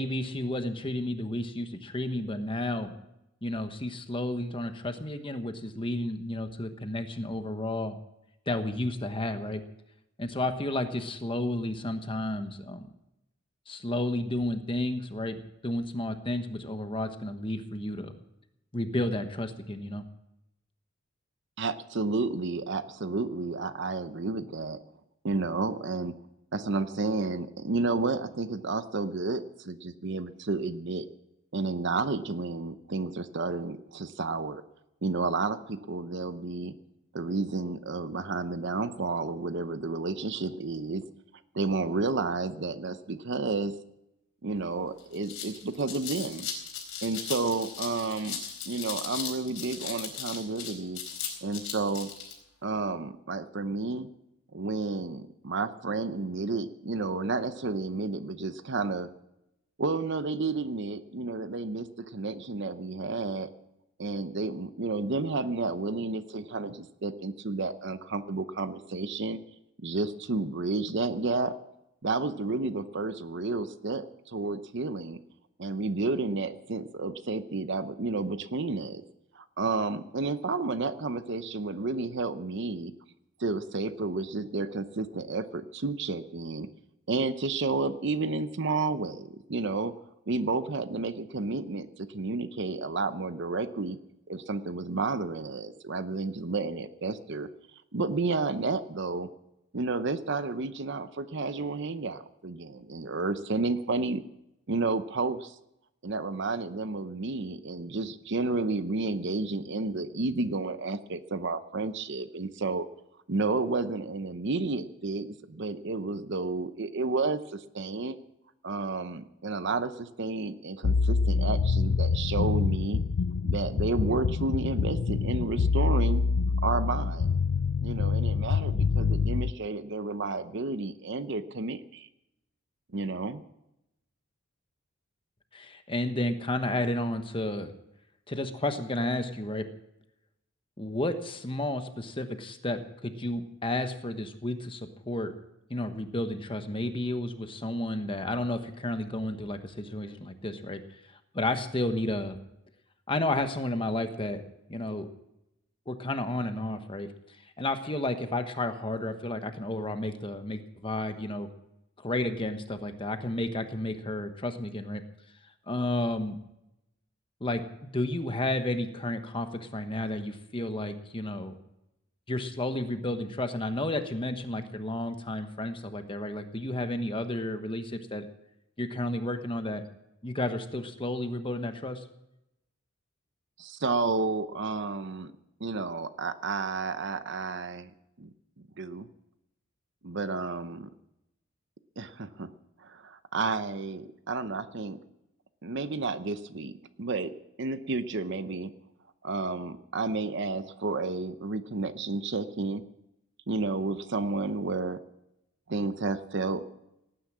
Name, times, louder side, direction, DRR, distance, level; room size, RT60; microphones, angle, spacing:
voice 1, 0.0-2.9 3.4-8.0 8.5-9.6 10.2-12.8 13.7-18.2 18.7-20.1 135.5-137.7 138.3-139.7 140.8-145.3 145.7-150.8 151.3-152.4 153.1-154.4 154.7-155.1 155.9-157.1 157.6-161.5 162.0-165.0 165.7-166.4 167.4-167.6 167.9-171.5 172.3-178.3 178.8-179.8 180.2-182.0, left 1 dB, 25° left, 8 dB, 1.2 m, -32 dB
voice 2, 21.6-24.8 25.2-26.1 26.5-31.0 31.5-34.6 35.0-36.7 37.1-41.0 41.5-43.7 44.4-46.5 47.0-48.4 48.7-51.0 51.4-52.1 52.6-54.1 54.5-59.1 59.8-63.5 64.0-69.4 69.8-71.5 72.0-75.2 75.6-79.0 79.3-82.9 83.4-86.7 87.1-89.9 90.3-94.0 94.3-97.5 97.9-99.3 99.7-104.2 104.7-105.6 106.0-112.9 113.3-118.2 118.6-123.0 123.4-126.2 126.6-127.4 127.8-132.1 132.9-133.4 183.6-185.3 185.6-187.9 188.2-188.3 188.8-189.1 190.0-190.9 192.0-192.5 192.8-195.0 195.6-196.7 197.0-197.3 197.6-198.7 199.2-202.8 203.5-205.0 205.7-206.6, right 3 dB, 55° right, 12 dB, 0.8 m, -31 dB
sound 1, 44.6-44.7 45.0-52.3, left 7 dB, 60° left, 4.3 m, -37 dB
sound 2, 120.8-129.5, left 5 dB, 85° left, 0.5 m, -26 dB
18.5 x 9.9 x 7.4 m, 0.85 s
head